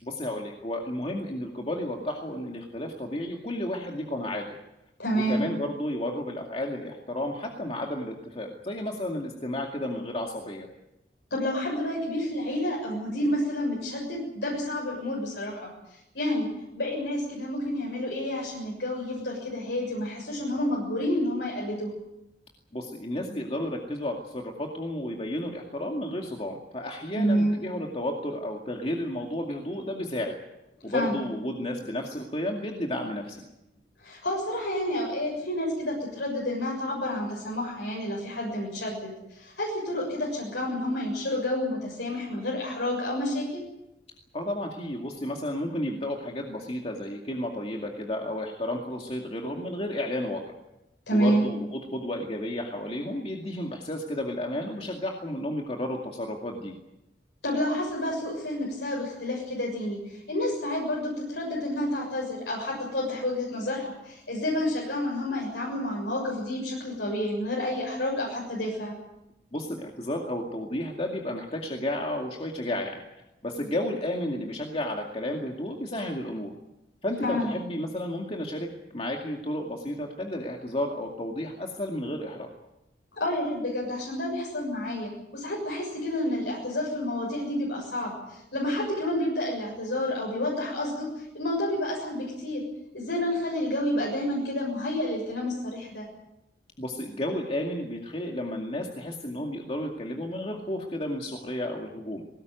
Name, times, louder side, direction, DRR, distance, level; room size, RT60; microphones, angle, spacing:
voice 1, 0.0-4.4 5.1-10.7 22.7-30.4 30.8-33.4 44.3-50.5 51.1-56.7 69.5-73.0 73.4-76.5 77.0-82.5 96.8-102.2, left 1 dB, 35° left, 1 dB, 2.3 m, -32 dB
voice 2, 5.0-5.4 11.3-21.9 27.1-27.5 30.9-31.2 34.0-43.6 51.1-51.5 57.4-68.9 77.2-77.5 83.1-91.1 91.3-92.6 92.9-96.0, left 1 dB, 85° left, -2 dB, 7.0 m, -29 dB
21.0 x 19.0 x 9.4 m, 0.91 s
head